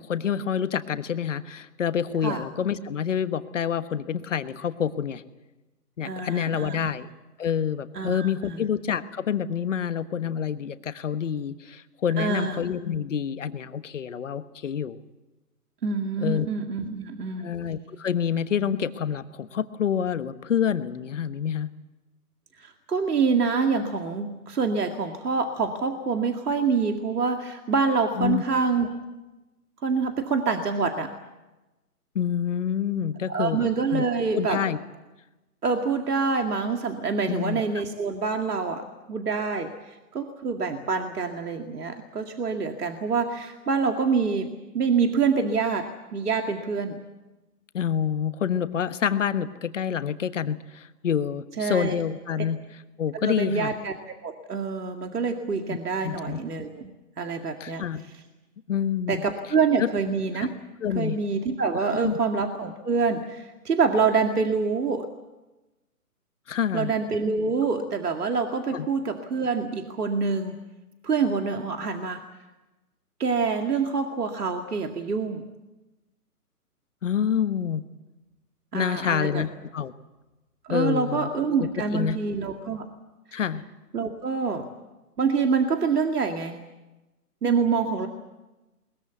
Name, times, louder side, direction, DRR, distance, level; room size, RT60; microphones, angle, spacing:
voice 1, 0.0-5.2 6.0-7.1 7.4-15.0 16.2-16.5 17.4-21.7 28.2-28.4 32.1-33.6 33.9-34.1 34.3-34.8 37.2-37.6 47.7-52.6 53.0-53.7 55.7-55.8 56.0-56.4 57.6-58.0 58.7-59.2 59.8-59.9 60.3-60.5 60.8-61.2 61.9-62.2 66.5-66.9 68.7-68.9 77.0-77.8 78.7-79.9 80.7-81.3 81.6-82.2 83.3-83.6, left 8 dB, 50° left, 11 dB, 1.4 m, -27 dB
voice 2, 6.0-6.9 7.9-8.7 12.2-12.6 15.8-17.5 22.6-28.9 29.8-31.1 33.3-34.6 35.6-47.0 51.6-52.0 52.4-52.5 53.1-56.9 57.2-57.8 59.1-60.5 61.0-65.1 66.7-70.6 71.0-72.2 73.2-75.4 78.7-79.4 80.6-82.9 83.3-83.4 83.9-84.7 85.2-86.6 87.4-88.1, right 5 dB, 75° right, 4 dB, 2.2 m, -26 dB
21.5 x 21.5 x 8.2 m, 1.1 s
hypercardioid pair, 155°, 47 cm